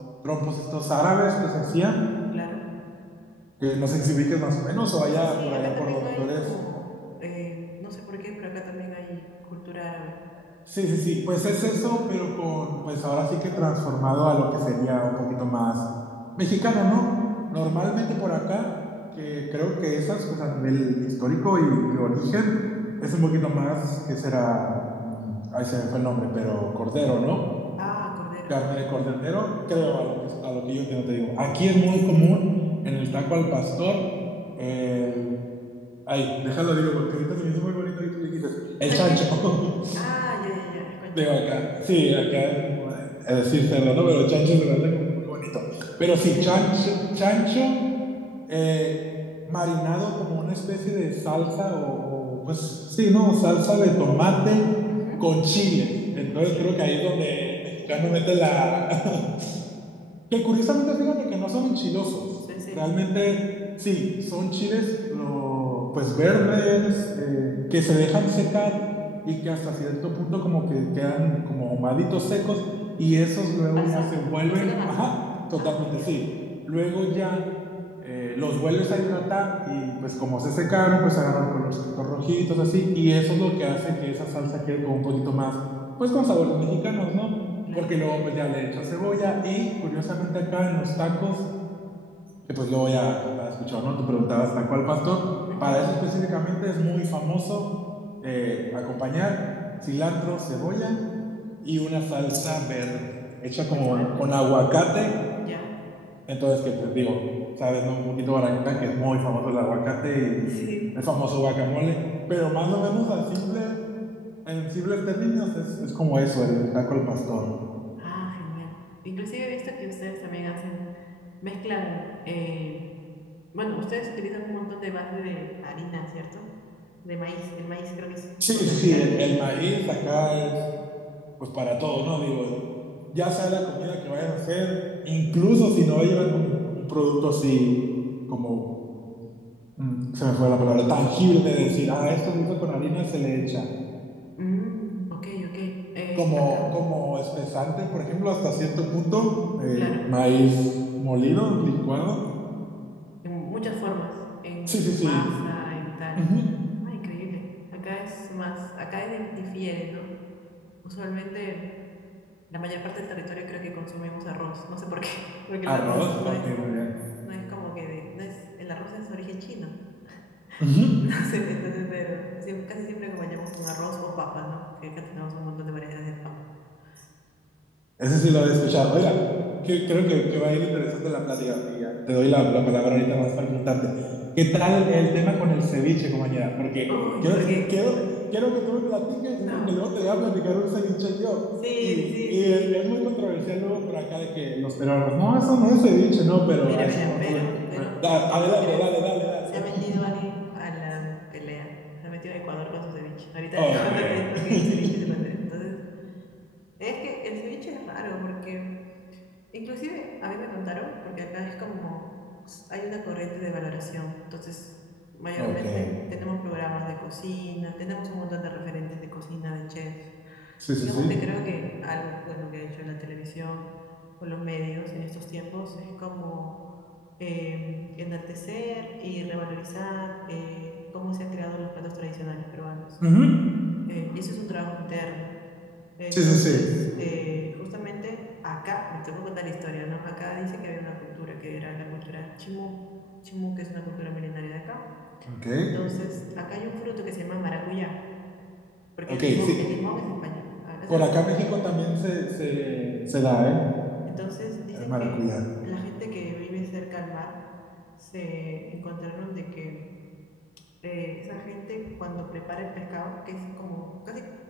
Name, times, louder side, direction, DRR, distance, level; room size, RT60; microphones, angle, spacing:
voice 1, 0.2-2.0 3.6-6.4 10.7-15.8 16.4-17.1 17.5-18.7 19.1-22.5 23.0-27.4 28.5-32.5 32.8-34.0 34.6-35.3 36.1-38.5 38.8-40.0 41.1-47.7 48.5-48.9 49.5-54.7 55.2-59.6 60.3-62.3 62.7-63.4 63.8-68.8 69.3-72.6 73.0-75.1 75.5-76.2 76.7-77.4 78.0-85.6 86.0-87.3 87.7-91.4 92.5-95.2 95.6-97.7 98.2-99.4 99.8-101.0 101.6-103.2 103.4-105.1 106.3-107.2 107.6-110.6 111.0-112.0 112.3-113.8 114.5-117.5 128.4-130.6 131.4-132.5 133.1-134.8 135.0-137.7 138.3-138.7 139.8-143.7 146.2-150.7 151.0-152.2 154.7-155.2 156.2-156.4 165.7-166.9 170.6-170.9 178.0-179.1 179.6-183.9 184.4-186.9 187.2-187.9 188.3-191.4 191.8-197.4 197.8-200.0 203.6-204.2 204.5-204.9 215.4-215.9 220.6-221.1 233.0-233.3 236.1-236.6 245.3-245.7 249.1-249.6 250.9-253.6 254.7-255.4, equal, 10° right, 0 dB, 0.4 m, -23 dB
voice 2, 2.3-2.6 5.2-6.9 7.2-10.2 17.7-17.9 27.8-28.8 38.8-39.2 39.9-41.3 46.1-46.6 54.9-55.2 56.5-56.8 57.8-58.3 62.5-63.0 73.7-74.2 74.5-75.2 75.6-76.1 87.7-88.2 95.5-95.8 103.7-104.3 105.4-105.7 110.5-110.9 118.0-118.8 119.0-121.0 121.4-122.9 123.5-126.5 127.0-129.1 144.4-146.7 149.8-150.0 153.2-154.2 154.4-156.2 156.8-157.5 157.7-160.1 160.8-161.7 162.5-166.5 167.2-169.7 170.0-170.2 170.5-170.7 171.0-176.3 176.8-177.0 186.9-188.0 189.4-189.8 191.6-192.8 196.7-198.8 199.5-205.8 206.8-208.7 209.5-212.1 212.4-214.7 215.1-219.9 220.3-223.7 224.2-226.5 227.2-233.0 233.9-235.3 236.0-242.8 243.2-244.8 245.2-245.3 245.6-248.0 249.0-251.4 254.1-255.3 255.6-257.4 258.0-259.8 260.8-264.2, left 1 dB, 45° left, 2 dB, 0.5 m, -33 dB
5.5 x 4.5 x 5.3 m, 2.5 s
head